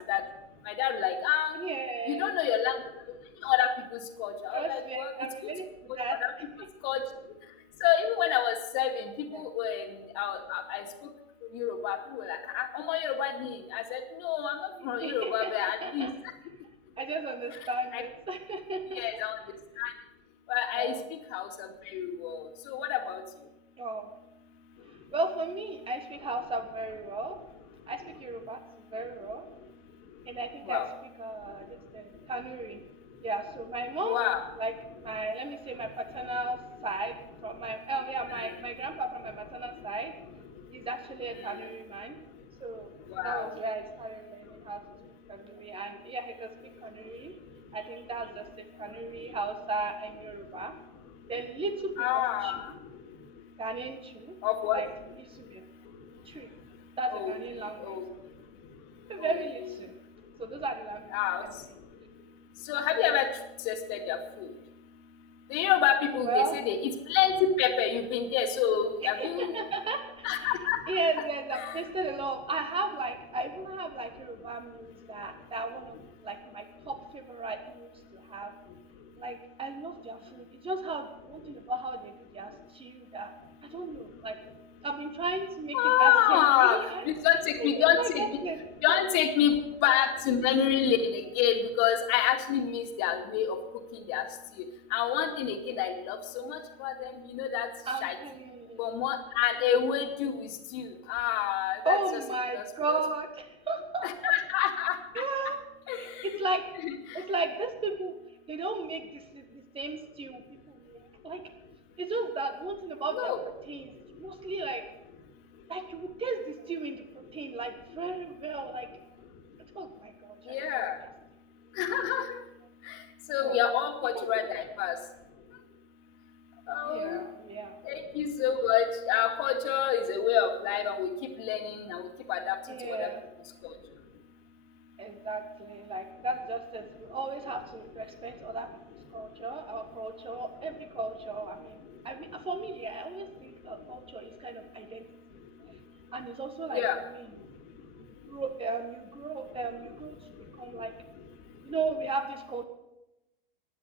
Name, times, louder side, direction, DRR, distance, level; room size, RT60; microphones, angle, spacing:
voice 1, 0.7-1.6 2.1-2.8 3.4-5.1 6.2-6.3 6.8-7.0 7.8-9.9 10.2-10.8 11.5-14.6 14.8-16.1 17.9-18.0 19.0-19.4 19.8-19.9 20.5-20.9 21.3-21.7 21.9-23.2 30.6-30.9 34.0-34.4 38.4-38.5 41.5-41.6 43.1-43.6 52.0-52.7 54.4-54.8 57.1-57.3 57.8-58.0 59.2-59.4 61.1-61.4 62.7-63.3 63.7-64.5 65.5-66.8 67.1-69.7 70.2-70.8 71.5-71.8 85.7-88.3 88.8-89.5 89.8-93.6 94.1-94.2 94.9-96.2 96.4-97.7 98.0-98.2 98.8-102.0 102.5-103.0 104.0-105.2 105.9-106.2 106.8-106.9 113.1-113.4 120.5-121.0 121.8-122.4 122.9-123.0 123.3-125.0 126.7-127.2 127.9-131.1 131.4-132.6 132.8-133.1 146.7-147.0, left 10 dB, 45° left, 5 dB, 2.4 m, -28 dB
voice 2, 1.6-2.3 4.5-6.2 9.3-9.5 14.7-16.2 17.0-19.2 20.7-21.0 23.8-24.1 25.1-27.4 27.9-29.5 30.3-30.8 31.2-32.8 33.2-34.2 34.6-37.2 37.4-40.1 40.7-42.2 42.6-42.9 43.2-44.8 45.3-46.5 46.8-47.3 47.7-48.5 48.8-50.7 51.3-52.7 53.6-54.3 54.7-54.9 55.3-55.6 56.2-56.5 57.0-58.0 59.1-59.9 60.4-61.2 66.1-66.6 69.0-70.6 70.9-78.5 79.2-83.3 83.6-84.4 84.8-87.1 87.6-88.6 95.8-95.9 97.8-98.9 101.8-104.3 105.1-105.6 105.9-106.6 107.1-108.1 108.5-110.4 110.7-111.5 112.0-113.3 113.7-114.8 115.7-118.9 119.7-120.9 123.4-123.6 124.1-124.3 126.8-127.8 132.7-133.2 135.0-138.7 139.1-145.0 146.1-146.8 147.1-147.3 147.7-150.9 151.6-152.6, right 3 dB, 20° right, 8 dB, 1.6 m, -35 dB
16.0 x 10.5 x 6.6 m, 0.91 s
figure-of-eight pair, 95°, 29 cm